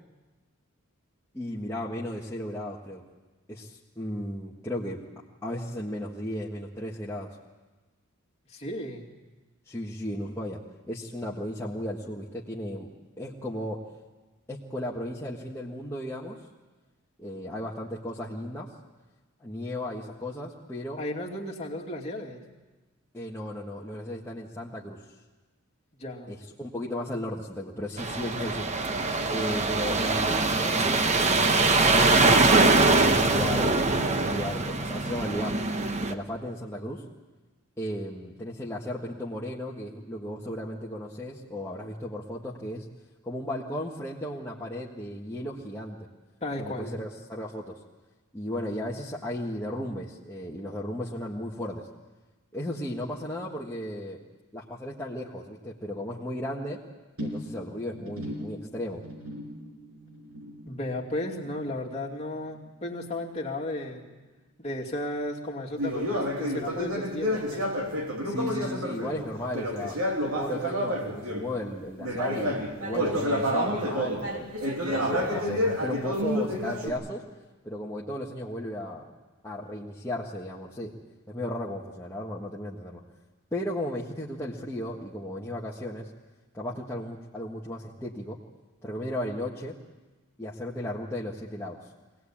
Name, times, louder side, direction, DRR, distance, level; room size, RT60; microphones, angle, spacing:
voice 1, 1.3-3.0 3.5-5.0 5.4-7.3 9.7-10.6 10.9-12.9 13.2-13.8 14.5-16.4 17.2-18.7 19.4-21.0 23.1-25.0 26.3-28.7 29.3-31.3 31.8-35.5 36.1-37.0 37.8-42.9 43.2-46.1 46.6-47.8 48.3-51.9 52.5-54.2 54.5-56.8 57.2-59.0 68.2-70.0 70.3-74.5 74.9-77.2 77.6-79.1 79.4-80.9 81.3-83.0 83.5-86.1 86.5-88.4 88.8-89.7 90.4-91.8, left 1 dB, 10° left, -6 dB, 1.6 m, -35 dB
voice 2, 8.5-9.1 21.0-22.4 26.0-26.3 46.4-46.9 60.7-64.1 64.6-67.7, left 1 dB, 30° left, -2 dB, 2.6 m, -34 dB
sound 1, 28.0-36.1, right 3 dB, 30° right, 1.0 m, -23 dB
sound 2, 57.2-63.8 64.0-64.5 64.8-64.9, equal, 90° right, 5.6 m, -42 dB
Conversation, 65.8-71.5 72.0-76.9, equal, 70° right, 3.1 m, -29 dB
23.5 x 18.0 x 8.7 m, 1.2 s
head